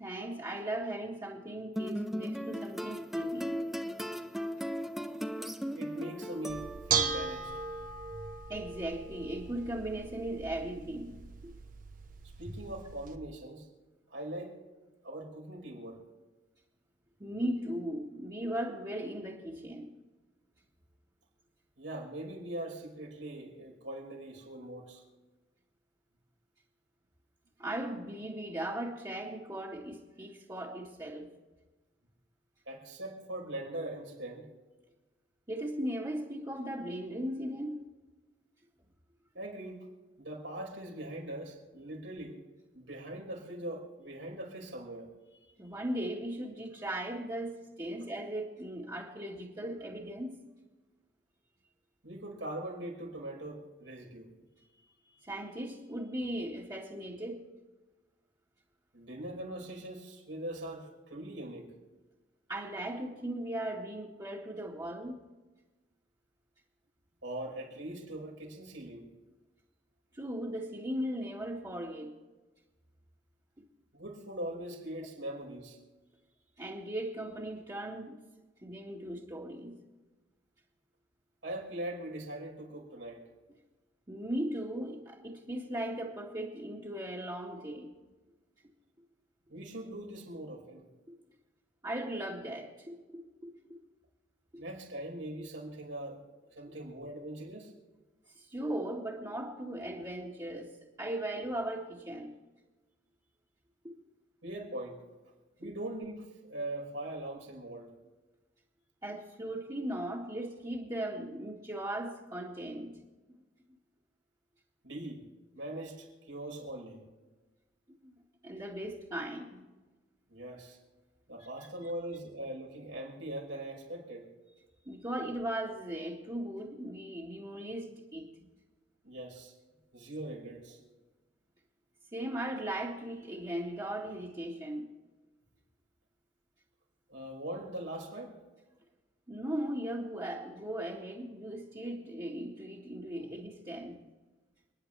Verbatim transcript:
Thanks. I love having something taste next to something creamy. It makes a meal feel balanced. Exactly. A good combination is everything. Speaking of combinations, I like our cooking teamwork. Me too. We work well in the kitchen. Yeah, maybe we are secretly uh, culinary soulmates. I believe it. Our track record speaks for itself. Except for blender incident. Let us never speak of the blender incident. Agreed. The past is behind us, literally behind the fridge or behind the fridge somewhere. One day we should retrieve the stains as a, mm, archaeological evidence. We could carbon date to tomato residue. Scientists would be fascinated. Dinner conversations with us are truly unique. I like to think we are being equal to the wall. Or at least to our kitchen ceiling. True, the ceiling will never forget. Good food always creates memories. And great company turns them into stories. I am glad we decided to cook tonight. Me too, it feels like the perfect into a long day. We should do this more often. I would love that. Next time, maybe something uh, something more adventurous. Sure, but not too adventurous. I value our kitchen. Fair point. We don't need uh, fire alarms involved. Absolutely not. Let's keep the chores content. Deal. Managed chaos only. And the best kind. Yes. The pasta bowl is uh, looking emptier than I expected. Because it was uh, too good, we demolished it. Yes. Zero regrets. Same, I would like to eat again without hesitation. Uh, want the last bite? No, you go, go ahead. You still uh, to it into existence.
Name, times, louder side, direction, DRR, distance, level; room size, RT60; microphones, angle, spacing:
voice 1, 0.0-3.6 8.5-11.2 17.2-19.9 27.6-31.3 35.5-37.8 45.6-50.4 55.1-57.4 62.5-65.2 70.1-72.1 76.6-78.2 78.6-79.8 84.1-87.9 91.8-93.5 98.4-100.7 101.0-102.3 109.0-113.0 117.9-118.1 118.4-119.6 121.6-121.9 124.9-128.3 132.1-134.9 139.3-144.0, right 1 dB, 20° right, -5 dB, 2.0 m, -38 dB
sound 1, 1.8-7.1, equal, ahead, 0.7 m, -37 dB
voice 2, 5.7-7.5 12.4-13.7 14.1-14.6 15.0-16.0 21.8-25.0 32.7-34.5 39.3-39.9 40.2-42.4 42.7-45.1 52.0-54.4 58.9-61.7 67.2-69.1 73.9-75.8 81.4-83.2 89.5-90.9 94.6-96.2 96.5-97.7 104.4-105.0 105.6-107.9 114.8-115.3 115.5-117.0 120.3-120.8 121.3-124.3 129.0-129.5 129.9-130.8 137.1-138.4, right 1 dB, 80° right, -1 dB, 6.0 m, -41 dB
Bell / Dishes pots and pans, 6.5-13.2, right 5 dB, 45° right, 1.1 m, -37 dB
30.0 x 10.5 x 3.5 m, 1.2 s
head